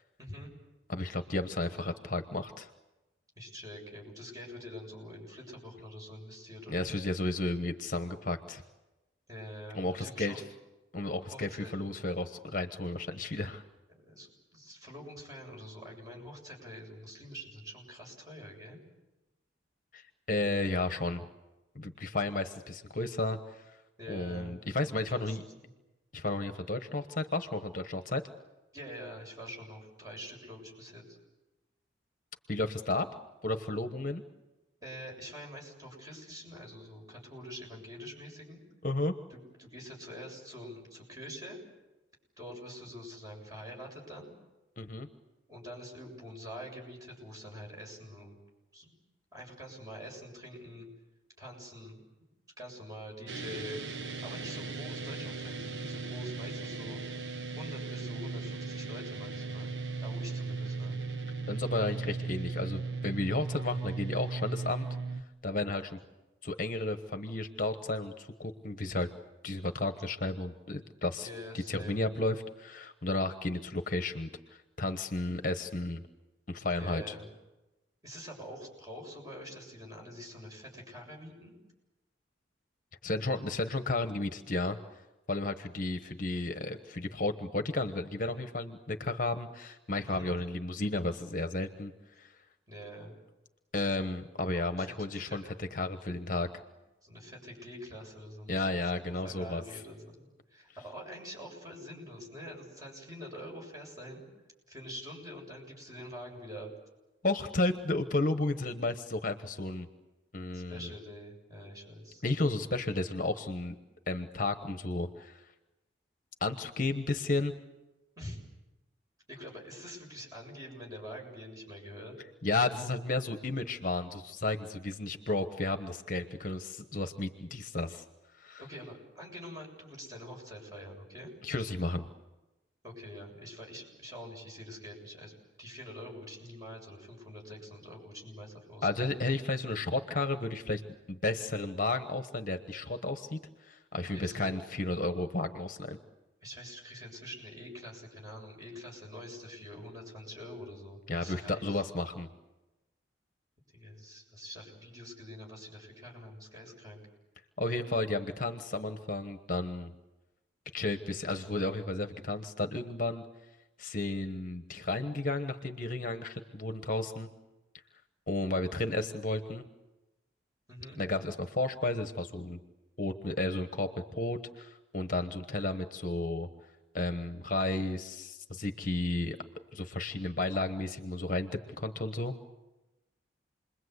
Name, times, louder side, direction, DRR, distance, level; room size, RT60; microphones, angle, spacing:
voice 1, 0.2-0.5 3.4-6.9 9.3-10.4 11.3-11.9 13.9-18.8 24.0-24.7 25.1-25.7 28.7-31.2 34.8-38.6 39.3-41.6 42.4-44.3 45.5-48.4 48.7-49.0 49.3-50.9 51.4-52.0 52.6-53.8 54.2-57.0 57.5-59.7 60.0-61.0 71.2-72.0 76.8-77.3 78.0-81.5 90.1-90.3 92.7-93.2 94.7-95.6 97.0-98.8 99.2-104.2 104.7-106.7 110.5-112.2 118.2-118.4 119.3-122.1 128.6-131.3 132.8-139.0 144.1-144.5 146.4-151.8 153.7-157.0 170.7-171.0, equal, 20° right, 0 dB, 7.4 m, -46 dB
voice 2, 0.9-2.7 6.7-8.6 9.7-10.3 10.9-13.6 19.9-21.2 21.7-23.8 24.1-25.4 26.1-28.2 32.5-33.1 33.4-34.2 38.8-39.1 44.8-45.1 61.5-64.9 65.4-66.0 66.4-69.1 69.4-71.3 71.7-76.0 76.5-77.1 83.0-84.8 85.3-91.9 92.2-92.3 93.7-96.5 98.5-99.6 107.2-109.9 110.3-110.9 112.2-113.7 114.1-115.4 116.4-117.6 122.4-128.0 128.4-128.6 131.4-132.0 138.8-140.8 141.1-146.0 151.1-152.3 157.6-159.9 160.7-163.2 163.8-167.3 168.3-169.6 171.0-172.6 173.0-176.5 176.9-179.4 179.7-181.5 181.8-182.3, left 2 dB, 45° left, 8 dB, 1.2 m, -33 dB
sound 1, 53.3-65.2, right 4 dB, 80° right, 1.2 m, -37 dB
28.5 x 22.0 x 8.2 m, 1.0 s
head